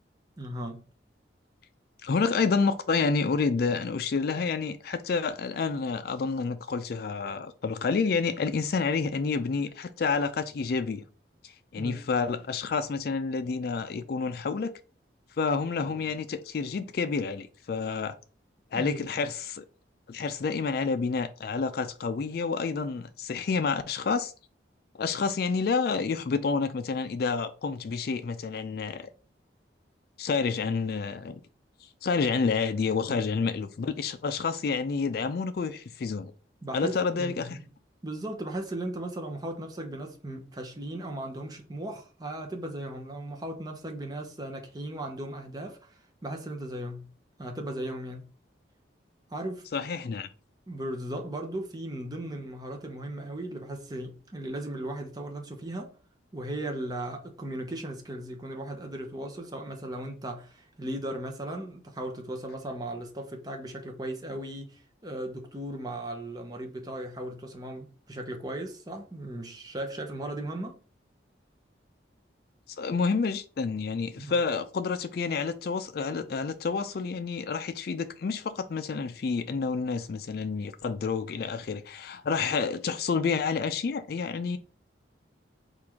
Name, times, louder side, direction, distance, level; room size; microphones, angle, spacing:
voice 1, 0.4-0.8 11.8-12.0 18.7-19.1 33.1-33.2 36.6-37.6 38.0-47.1 47.4-48.3 49.3-49.6 50.7-55.9 56.3-70.8 74.1-74.3, right 1 dB, 20° right, 0.8 m, -37 dB
voice 2, 2.0-11.0 11.4-14.7 15.4-18.2 18.7-19.6 20.1-24.3 24.9-29.1 30.2-31.4 32.0-36.3 36.7-37.6 49.7-50.3 72.8-84.6, left 5 dB, 55° left, 0.3 m, -29 dB
4.6 x 2.5 x 3.5 m
head